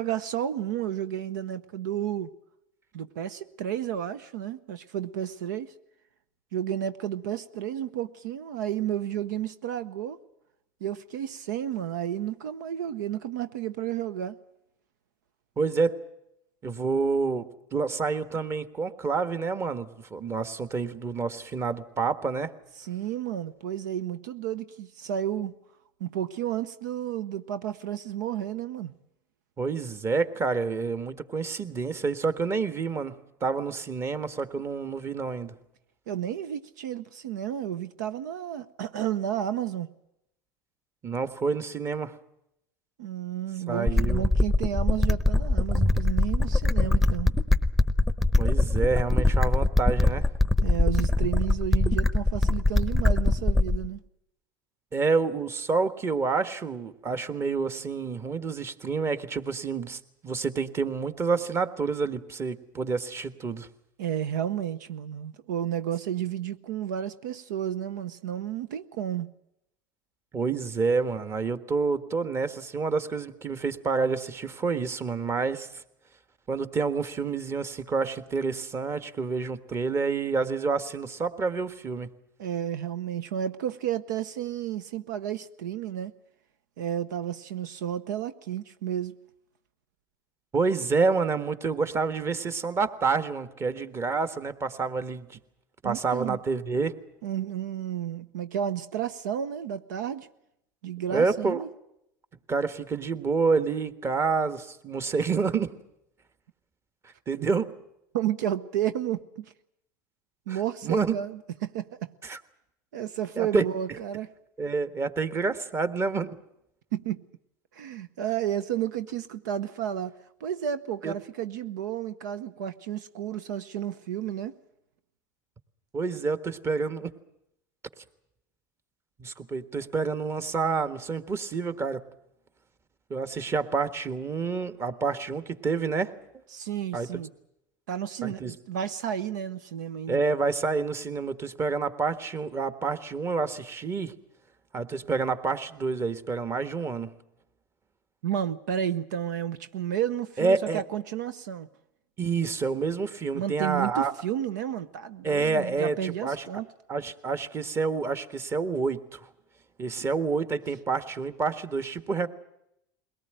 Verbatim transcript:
jogar só um, eu joguei ainda na época do, do P S três, eu acho, né? Acho que foi do P S três. Joguei na época do P S três um pouquinho, aí meu videogame estragou e eu fiquei sem, mano. Aí nunca mais joguei, nunca mais peguei pra jogar. Pois é, eu vou. lá- Saiu também Conclave, né, mano? No assunto aí do nosso finado Papa, né? Sim, mano, pois aí, muito doido que saiu um pouquinho antes do, do Papa Francis morrer, né, mano? Pois é, cara, é muita coincidência aí. Só que eu nem vi, mano. Tava no cinema, só que eu não, não vi não ainda. Eu nem vi que tinha ido pro cinema, eu vi que tava na, na Amazon. Não foi no cinema. Hum, bom, que- bom Saiu. que quem tem Amazon já tá na Amazon, não precisa nem ir no cinema, então. Pois é, realmente é uma vantagem, né? É, os streamings hoje em dia estão facilitando demais a nossa vida, né? É, o, o- só o que eu acho, acho meio assim, ruim dos streamers é que, tipo assim, você tem que ter muitas assinaturas ali pra você poder assistir tudo. É, realmente, mano. O negócio é dividir com várias pessoas, né, mano? Senão não tem como. Pois é, mano. Aí eu tô, tô nessa, assim, uma das coisas que me fez parar de assistir foi isso, mano. Mas quando tem algum filmezinho assim que eu acho interessante, que eu vejo um trailer, aí às vezes eu assino só pra ver o filme. É, realmente. Uma época eu fiquei até sem, sem pagar streaming, né? É, eu tava assistindo só a tela quente mesmo. Pois é, mano, é muito. Eu gostava de ver Sessão da Tarde, mano, porque é de graça, né? Passava ali, de- passava na Então, T V. um, um- como é que é? Uma distração, né? Da tarde, de É, graça ainda. pô, o cara fica de boa ali em casa, mocegando, entendeu? Como que é o termo? Mano, Morcegando. Essa é foi até, boa, cara. é, é até engraçado, né, mano? Ah, essa eu nunca tinha escutado falar. Pois é, pô, o cara Eu- fica de boa em casa, no quartinho escuro, só assistindo um filme, né? pois é, eu tô esperando. Desculpa aí, tô esperando lançar Missão Impossível, cara. Eu assisti a parte um, a parte um que teve, né? Sim, Aí tô, sim. Tá no aí cinema. tô Vai sair, né, no cinema ainda. É, vai sair no cinema. Eu tô esperando a parte um, a parte um eu assisti. Aí eu tô esperando a parte dois aí, esperando mais de um ano. Mano, peraí, então é um, tipo o mesmo filme, só que É, é a é continuação. isso, é o mesmo filme. Mano, Tem tem a, muito a- filme, né, mano? Tá doido, já é, é perdi tipo, as acho, contas. acho, acho que esse é o, acho que esse é o oito. Esse é o oito aí tem parte um e parte dois tipo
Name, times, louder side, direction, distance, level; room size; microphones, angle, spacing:
voice 1, 0.0-2.3 2.9-5.7 6.5-10.2 10.8-14.4 22.8-25.6 26.0-28.9 36.1-39.9 43.0-47.3 50.6-54.0 64.0-69.3 82.4-86.1 86.8-89.2 95.8-96.4 97.2-100.3 100.8-101.7 108.1-109.5 110.5-112.1 112.9-114.3 116.9-117.2 117.7-124.5 136.5-137.3 137.9-140.2 148.2-151.7 153.3-156.7, right 10 dB, 90° right, 0.8 m, -32 dB
voice 2, 15.6-15.9 16.6-22.5 29.6-35.5 41.0-42.1 43.7-44.2 48.4-50.2 54.9-63.7 70.3-75.8 76.5-82.1 90.5-95.4 95.8-96.9 101.1-101.6 102.5-105.7 107.3-107.7 110.5-111.1 112.2-112.4 113.4-113.6 114.6-116.3 121.0-121.1 125.9-127.1 129.2-132.0 133.1-136.1 136.9-137.1 138.2-138.6 140.1-144.1 144.7-147.1 150.4-150.8 152.2-154.1 155.2-156.6 156.9-159.2 159.8-162.3, right 4 dB, 30° right, 1.5 m, -28 dB
sound 1, 43.9-53.9, left 2 dB, ahead, 0.9 m, -22 dB
22.0 x 18.0 x 9.0 m
supercardioid pair, 110°, 9 cm